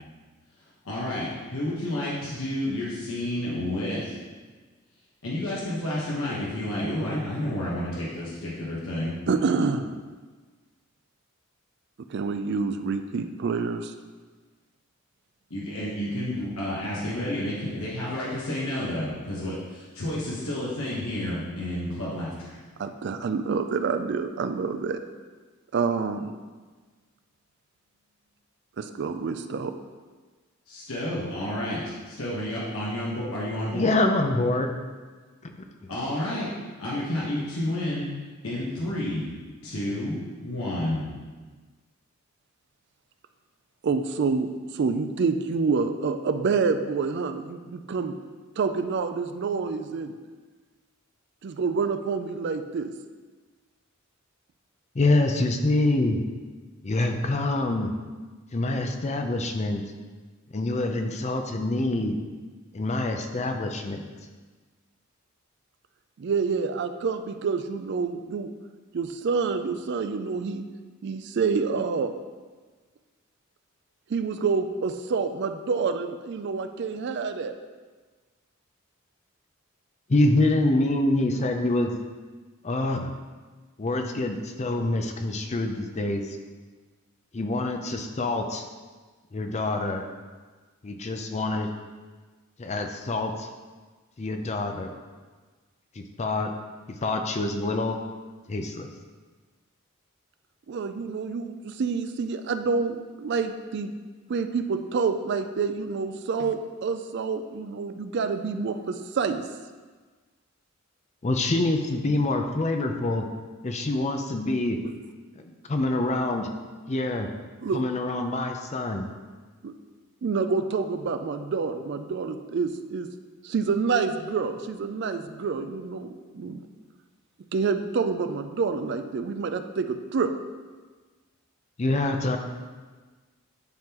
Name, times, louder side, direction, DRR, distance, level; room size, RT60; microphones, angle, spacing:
voice 1, 0.8-4.2 5.2-9.1 15.5-22.6 30.7-34.0 35.9-36.5 36.8-38.1 38.4-39.3 39.6-41.1, left 1 dB, 80° left, -7 dB, 1.2 m, -30 dB
voice 2, 9.3-9.9 12.1-13.9 22.8-25.0 25.7-26.3 28.8-29.7 43.8-48.2 48.6-50.1 51.4-52.9 66.2-68.5 68.9-70.6 71.0-72.1 74.1-77.5 100.7-103.9 104.3-109.5 114.8-114.9 117.6-117.8 119.6-119.7 120.2-123.1 123.4-126.6 127.5-130.3, right 5 dB, 55° right, 9 dB, 0.4 m, -27 dB
voice 3, 33.7-34.7 35.4-35.5 54.9-56.2 56.8-57.9 58.5-59.8 60.5-62.2 62.7-64.1 80.1-81.9 82.6-83.1 83.8-86.3 87.3-88.6 89.3-90.0 90.8-91.7 92.6-93.5 94.2-94.9 96.0-96.5 97.0-98.0 98.5-98.9 111.2-113.3 113.6-114.8 115.4-116.5 116.9-117.3 117.7-119.1 131.8-132.4, left 2 dB, 30° left, 5 dB, 0.5 m, -26 dB
10.5 x 3.8 x 3.0 m, 1.4 s
head